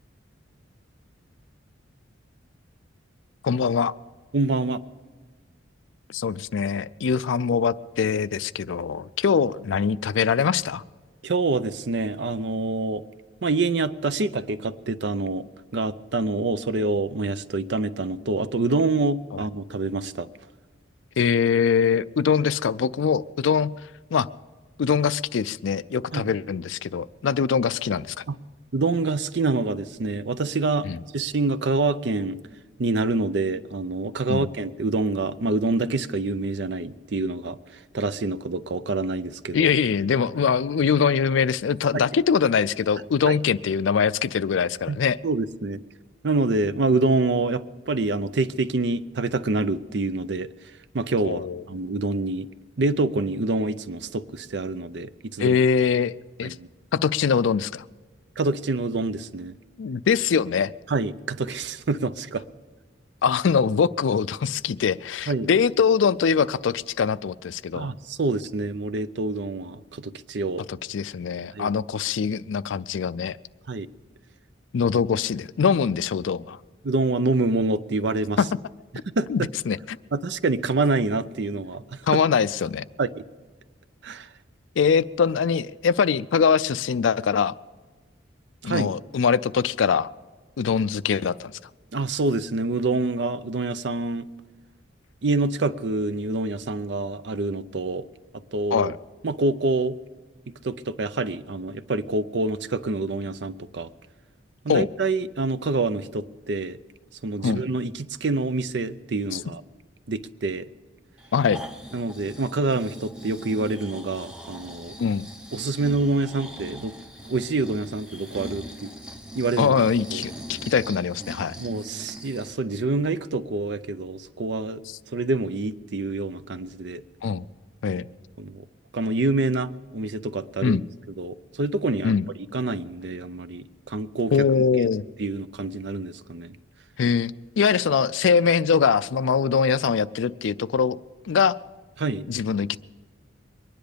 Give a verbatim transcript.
こんばんは。こんばんは。そうですね。夕飯も終わってですけど、今日何食べられました？今日はですね、あのーまあ、家にあった椎茸買ってたのがあったのを、それをもやしと炒めたのと、あとうどんをあの食べました。えー、うどんですか？僕もうどん、まあ、うどんが好きでですね、よくはい。食べるんですけど、なんでうどんが好きなんですかね？あ、うどんが好きなのがですね、私がうん。出身が香川県になるので、あの、香うん。川県ってうどんが、まあ、うどんだけしか有名じゃないっていうのが正しいのかどうかわからないですけど、いやいやいや、でも、まあ、うどん有名ですね。たはい。だけってことはないですけど、うどはい。ん県っていう名前をつけてるぐらいですからね。そうですね。なので、まあ、うどんをやっぱりあの定期的に食べたくなるっていうので、まあ、今日はあのうどんに、冷凍庫にうどんをいつもストックしてあるので、いつでもえー、え、買いに。加藤吉のうどんですか？加藤吉のうどんですね。ですよね。はい、加藤吉のうどんしか。あの、僕もうどん好きで、はい。冷凍うどんといえば加藤吉かなと思ってるんですけど、あ、そうですね。もう冷凍うどんは加藤吉を。加藤吉ですね。はい。あの腰な感じがね、はい。喉越しで、飲むんでしょ、うどんは。うどんは飲むものって言われます。ですね。まあ、確かに噛まないなっていうのは。噛まないですよね。はい。えーっと、何、やっぱり香川出身だから、はい。もう生まれた時からうどん漬けだったんですか？あ、そうですね。うどんが、うどん屋さん、家の近くにうどん屋さんがあるのと、あと、はまあ、高校行くときとか、やはり、あの、やっぱり高校の近くのうどん屋さんとか、まあい。大おう。体、あの、香川の人って、その自分のうん。行きつけのお店っていうのができて、はい。なので、まあ、香川の人ってよく言われるのが、あの、うん。おすすめのうどん屋さんってど、美味しいうどん屋さんってどこあるって言われるんでああ、いい、聞すけど、聞きたくなりますね。はい。もう、いや、それ自分が行くとこやけど、そこはそれでもいいっていうような感じで、うん。ええ。その他の有名なお店とかってあるんですうん。けど、そういうとこにはやっぱりうん。行かないんで、あんまり観光お客向けっていうの感じになるんですかね。へえ。いわゆるその製麺所がそのままうどん屋さんをやってるっていうところがはい。自分の行き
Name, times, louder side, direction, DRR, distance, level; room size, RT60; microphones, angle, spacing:
voice 1, 3.4-3.9 6.1-10.8 21.2-23.8 24.1-24.3 24.8-28.1 30.9-31.0 34.3-34.4 39.5-45.2 51.3-51.6 55.4-56.6 56.9-57.8 59.8-60.7 63.2-67.9 70.7-73.4 74.7-76.6 78.4-78.5 79.3-80.0 82.1-82.9 84.8-87.5 88.6-90.1 90.6-91.5 98.7-98.9 104.7-104.9 107.4-107.6 109.3-109.4 111.3-111.6 115.0-115.3 119.6-121.5 127.2-127.4 127.8-128.1 130.6-130.8 132.0-132.2 134.3-135.0 137.0-141.0 141.2-141.6 142.3-142.8, left 6 dB, 75° left, 17 dB, 0.4 m, -22 dB
voice 2, 4.3-4.8 11.2-13.0 13.4-15.5 15.7-20.3 26.1-26.3 28.3-28.4 28.7-32.4 32.8-39.7 43.3-43.4 44.9-45.0 45.2-45.8 46.2-52.5 52.8-55.6 56.4-56.7 58.4-59.6 60.9-62.4 65.3-65.5 67.7-70.7 71.5-71.7 73.7-73.9 76.8-78.5 79.2-79.5 80.1-82.2 83.0-83.1 84.0-84.3 88.6-88.9 91.9-94.3 95.2-98.1 98.5-98.9 99.2-100.0 100.5-103.9 104.6-106.8 107.2-109.6 110.1-110.7 111.9-115.0 115.5-116.9 117.3-118.9 119.3-119.7 120.1-120.2 121.6-124.8 125.1-127.0 128.4-128.7 128.9-130.8 131.2-132.1 132.5-134.3 134.8-134.9 135.2-136.6 142.0-142.2, right 3 dB, 60° right, 14 dB, 0.5 m, -26 dB
Breathing, 111.2-122.6 123.0-123.1, right 1 dB, 5° right, 0.8 m, -41 dB
23.0 x 10.5 x 5.1 m, 1.4 s
head